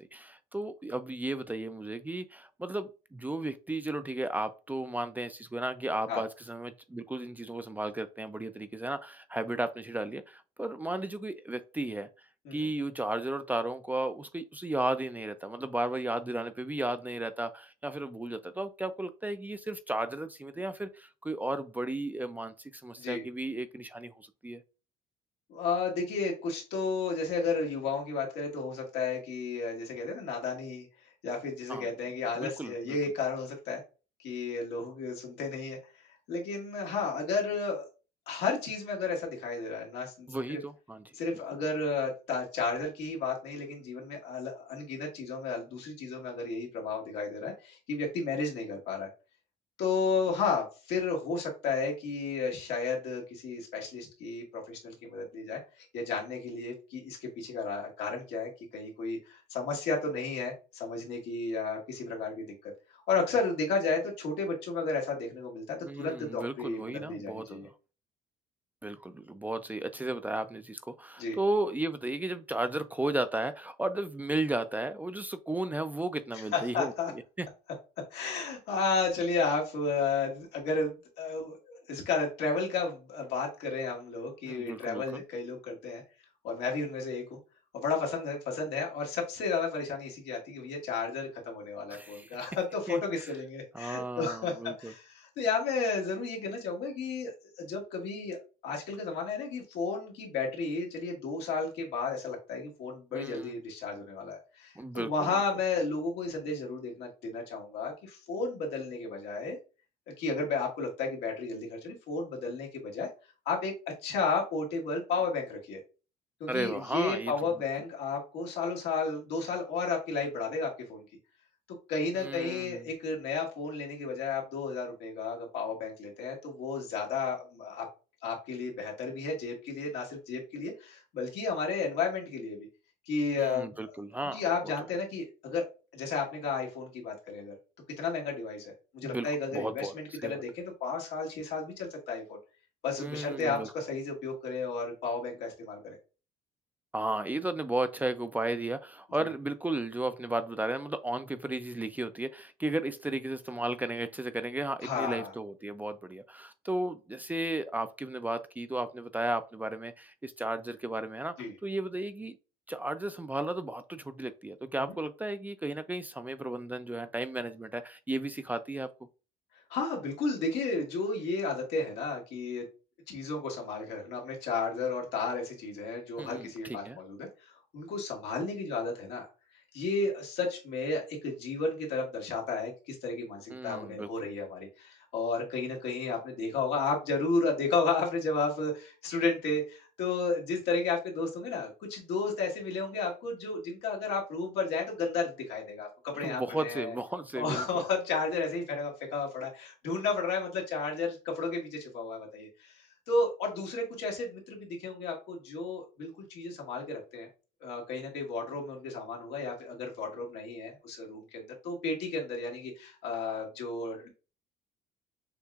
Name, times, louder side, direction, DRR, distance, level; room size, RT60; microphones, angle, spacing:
voice 1, 0.0-12.1 12.5-24.6 31.7-31.9 32.3-33.0 40.3-41.0 41.3-41.4 65.8-67.7 68.8-76.9 77.4-77.5 84.5-85.2 91.9-92.4 92.9-93.3 93.7-94.9 103.1-103.5 104.8-105.4 116.5-117.3 122.1-122.8 133.4-134.7 139.0-140.4 143.0-143.7 146.9-162.3 162.7-168.9 176.2-177.0 183.5-184.1 196.2-197.8, right 1 dB, 10° right, 10 dB, 0.3 m, -34 dB
voice 2, 25.5-30.8 31.2-33.8 34.2-35.8 36.3-37.8 38.3-40.6 41.1-49.1 49.8-55.6 55.9-62.7 63.1-67.7 71.2-71.4 76.3-77.1 78.1-86.0 86.4-87.4 87.7-98.4 98.6-109.6 110.2-113.1 113.4-113.7 114.0-115.8 116.4-121.0 121.9-127.9 128.2-132.7 133.1-133.8 134.3-135.6 135.9-137.5 138.0-142.4 142.8-146.0 149.2-149.3 154.8-155.3 161.4-161.5 169.7-172.6 173.1-177.3 177.7-179.3 179.7-195.9 196.1-196.9 197.3-202.7 203.1-207.3 207.6-214.1, left 4 dB, 90° left, -1 dB, 1.5 m, -33 dB
6.6 x 2.4 x 2.3 m, 0.33 s
cardioid pair, 110°, 17 cm